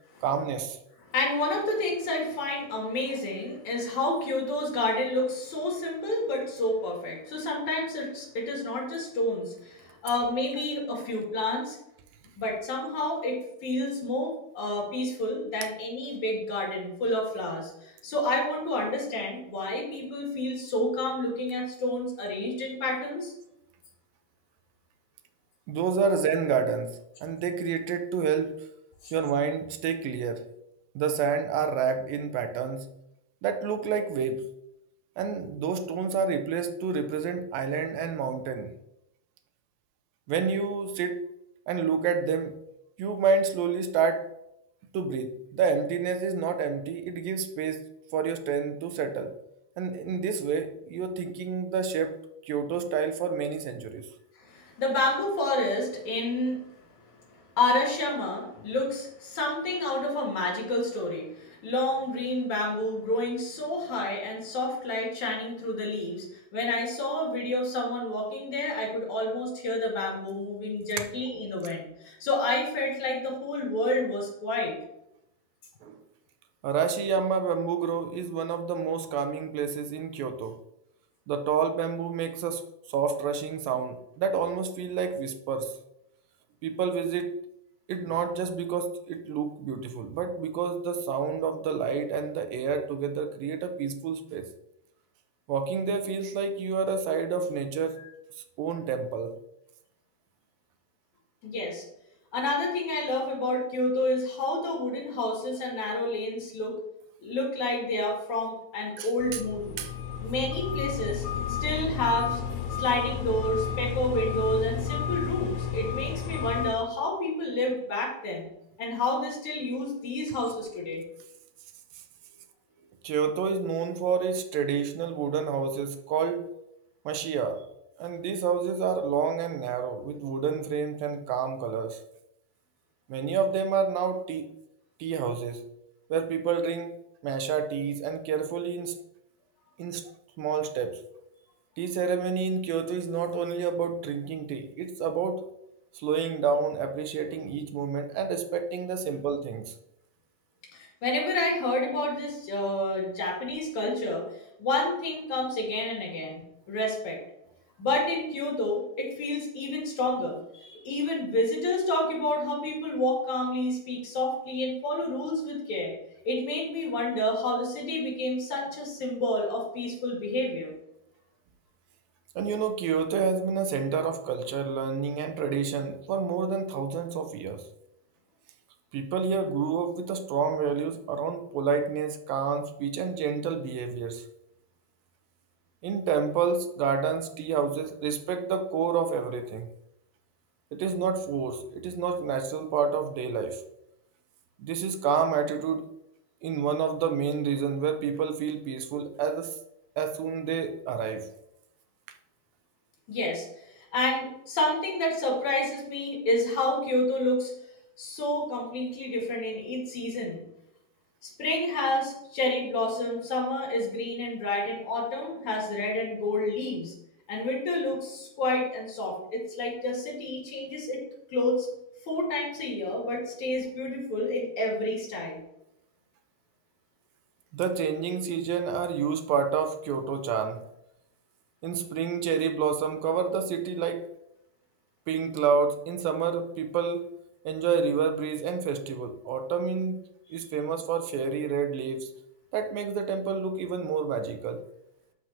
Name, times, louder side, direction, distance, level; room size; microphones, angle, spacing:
voice 1, 0.2-0.8 25.7-28.6 29.1-30.5 31.0-32.9 33.4-34.4 35.2-38.7 40.3-41.2 41.7-42.6 43.0-44.3 44.9-47.8 48.1-49.3 49.8-52.2 52.4-54.1 75.8-76.0 76.6-80.6 81.3-82.6 82.9-85.7 86.6-87.4 87.9-94.5 95.5-98.0 98.6-99.4 109.0-109.4 109.8-109.9 123.0-126.5 127.1-127.6 128.0-132.0 133.1-134.5 135.0-135.6 136.1-137.0 137.2-139.0 139.8-141.0 141.8-145.4 146.0-149.7 172.4-177.6 178.9-184.2 185.8-189.7 190.7-193.6 194.6-195.9 196.4-199.5 200.0-201.3 227.5-230.6 231.6-234.1 235.1-237.1 237.5-240.0 240.3-242.1 242.5-244.6, right 6 dB, 85° right, 2.4 m, -29 dB
voice 2, 1.1-11.8 12.4-23.3 29.0-29.1 54.4-56.6 57.3-74.8 98.0-98.1 101.4-101.8 102.3-106.7 107.2-109.8 110.2-112.4 112.8-118.5 118.8-121.0 150.7-154.2 154.6-157.2 157.8-165.9 166.3-170.7 203.1-203.5 203.8-207.5 208.0-210.4 211.2-216.9 217.3-221.0 221.3-221.7 222.0-225.4 240.3-240.4, left 1 dB, 60° left, 3.5 m, -29 dB
sound 1, 109.2-116.7, left 8 dB, 90° left, 2.6 m, -32 dB
12.0 x 6.0 x 2.8 m
omnidirectional pair, 4.1 m